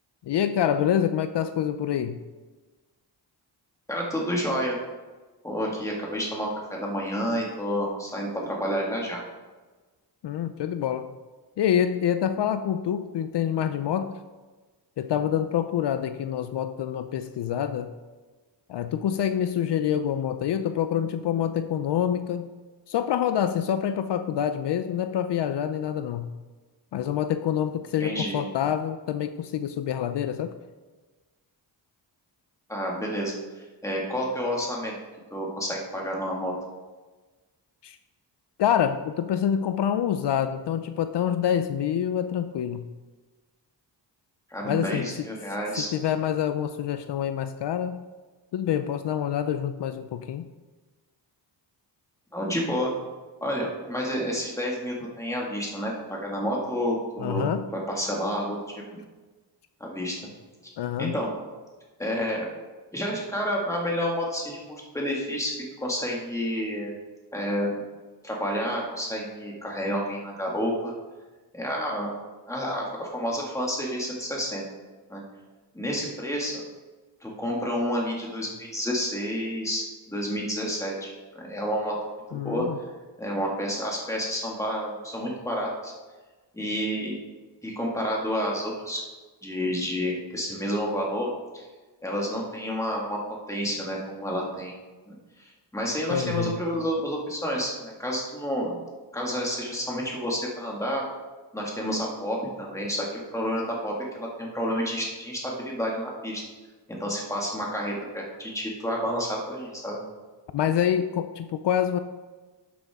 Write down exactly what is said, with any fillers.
E aí, cara, beleza? Como é que tá as coisas por aí? Cara, tudo jóia. Tô aqui, acabei de tomar um café da manhã e tô saindo para trabalhar já já. Hum, show de bola. E aí, ia ia até falar com tu, que tu entende mais de moto. Eu tava dando procurada aqui nas motos, dando uma pesquisada. Ah, tu consegue me sugerir alguma moto aí? Eu tô procurando tipo uma moto econômica, só pra rodar assim, só pra ir pra faculdade mesmo, não é pra viajar nem nada não. Mas uma moto econômica que seja Entendi. confortável, também consiga subir a ladeira, sabe? Ah, beleza. É, qual o teu orçamento que tu consegue pagar numa moto? Cara, eu tô pensando em comprar um usado, então tipo até uns dez mil é tranquilo. Cara, Mas assim, dez se, mil se reais. tiver mais alguma sugestão aí mais cara, tudo bem, eu posso dar uma olhada junto mais um pouquinho. Não, de boa. Olha, mas esses dez mil tu tem à vista, né? Tu paga na moto ou tu vai Aham, parcelar algo do tipo à vista? aham. Então, é, já de cara, a melhor moto assim, de custo-benefício que tu consegue é, trabalhar, consegue carregar alguém na garupa, é a, a, a famosa Fan C G cento e sessenta, né? Nesse preço, tu compra uma ali de dois mil e dezesseis, dois mil e dezessete, né? É uma moto muito boa, Hum, é uma peça, as peças são, ba- são muito baratas e, e comparado às outras de, de, desse mesmo valor, elas não têm uma, uma potência, né, como ela tem. Mas aí nós temos outras entendi. as opções, né? Caso tu não, caso seja somente você para andar, nós temos a Pop também, só que o problema da Pop é que ela tem um problema de, de instabilidade na pista. Então se passa uma carreta perto de ti, tu vai balançar todinho, sabe? Mas aí, co- tipo, quais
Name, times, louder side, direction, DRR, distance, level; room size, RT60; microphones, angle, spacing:
voice 1, 0.2-2.2 10.2-11.1 11.6-14.2 15.0-17.9 18.7-22.5 22.9-26.3 26.9-30.5 37.8-38.0 38.6-42.9 44.6-45.3 45.7-48.0 48.5-50.5 57.2-57.6 60.8-61.1 82.3-82.8 96.1-96.5 110.5-112.0, left 9 dB, 75° left, 10 dB, 0.5 m, -26 dB
voice 2, 3.9-4.8 5.4-9.2 28.0-28.4 32.7-34.9 35.3-36.5 44.5-45.9 52.3-52.9 53.4-57.4 57.9-58.8 59.8-60.2 61.0-61.3 62.0-62.5 62.9-64.6 64.9-66.9 67.3-67.7 68.2-70.9 71.5-72.2 72.5-74.6 75.1-75.2 75.7-76.6 77.2-82.7 83.2-85.9 86.5-87.1 87.6-89.0 89.4-91.3 91.5-91.7 92.0-93.2 93.5-94.7 95.1-98.8 99.1-101.0 101.5-106.4 106.9-110.0, equal, 5° left, -3 dB, 1.9 m, -30 dB
11.0 x 7.6 x 3.6 m, 1.3 s
wide cardioid pair, 170°, 43 cm